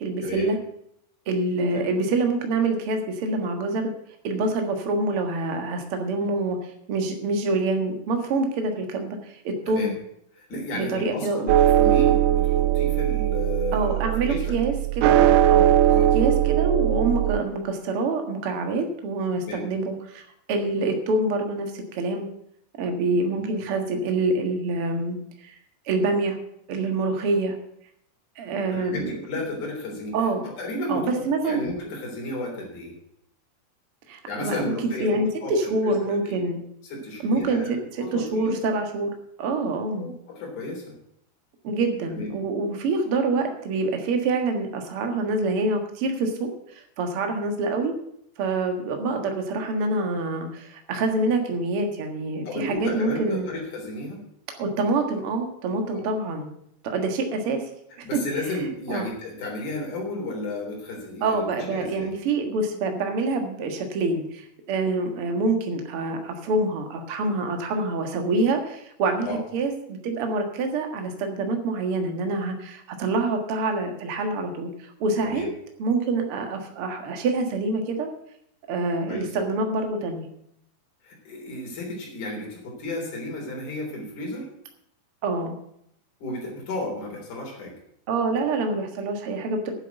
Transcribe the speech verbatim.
البسلة، تمام. ال البسلة ممكن أعمل أكياس بسلة مع جزر، البصل مفروم ولو ه هاستخدمه مش مش جوليان مفروم كده في الكبة، التوم تمام. ل يعني بطريقة البصل كده بتفرميه وبتحطيه في ال آه، في أعمله العيش ده؟ أكياس كده آه، آه. أكياس كده وأقوم مك مكسراه مكعبات تمام. واستخدمه، ال التوم برضه نفس الكلام، آآ بي ممكن يخزّن ال ال آمم، البامية، الملوخية، الحاجات دي آمم كلّها تقدري تخزّنيها، طب آه، تقريبًا آه، بس بتحط يعني مثلًا ممكن تخزّنيها وقت قد إيه؟ يعني مثلًا ما كت الملوخية يعني ممكن ست تقعد في شهور الفريزر قد إيه؟ ممكن، ست شهور، ممكن س ياه! ست فترة شهور، طويلة. سبع شهور، آه، آه. آه، فترة كويسة. جدًا، تمام. و وفي خضار وقت بيبقى فيه فعلًا أسعارها نازلة هي كتير في السوق، فأسعارها نازلة أوي، فباقدر بصراحة إن أنا أخزّن منها كميات، يعني آه، في القوطة حاجات كمان ممكن تقدري تخزّنيها؟ والطماطم آه، الطماطم طبعًا، ط ده شيء أساسي بس لازم يعني آه. ت تعمليها الأول والّا بتخزّن آه، يعني ب ب بتشيليها إزاي؟ يعني في بُص ب باعملها بشكلين، آمم، آآ، ممكن أ أفرمها، أطحنها أطحنها وأسويها وأعملها آه. أكياس بتبقى مركزة على استخدامات معيّنة، إن أنا ه هاطلّعها أحطها على في الحلة على طول، وساعات تمام. ممكن أ أف أح أشيلها سليمة كده آآ، كويس. لاستخدامات برضه تانية. آآ، إزاي بتش يعني بتحطيها سليمة زي ما هي في الفريزر؟ آه. وبت بتقعد ما بيحصلهاش حاجة. آه، لا، لا، لا، ما بيحصلهاش أي حاجة بت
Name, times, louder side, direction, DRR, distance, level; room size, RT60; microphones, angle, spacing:
voice 1, 0.0-0.6 1.3-3.8 4.2-6.6 6.9-9.9 10.5-11.5 13.7-15.2 15.5-15.7 16.1-22.3 22.8-25.2 25.4-25.6 25.9-26.4 26.7-27.6 28.4-29.2 30.1-30.5 30.9-31.6 34.1-34.7 35.0-36.6 37.2-39.1 39.4-40.1 41.6-47.9 48.4-53.5 54.6-56.5 56.8-57.6 58.0-58.1 58.9-59.1 61.2-75.5 75.8-78.1 78.7-80.3 85.2-85.5 88.1-89.7, right 3 dB, 55° right, 5 dB, 1.7 m, -26 dB
voice 2, 10.3-14.6 15.9-16.1 19.4-19.7 23.3-23.5 28.7-30.2 30.4-32.9 34.3-36.4 36.8-37.7 38.0-38.5 40.0-41.0 42.1-42.3 52.4-54.2 55.9-56.0 58.0-62.1 69.2-69.4 75.2-75.5 79.1-79.3 81.0-84.5 86.2-87.7, left 1 dB, 50° left, -1 dB, 4.7 m, -33 dB
sound 1, 11.5-17.4, right 12 dB, 80° right, 2.5 m, -20 dB
10.0 x 7.7 x 8.1 m, 0.73 s
omnidirectional pair, 4.7 m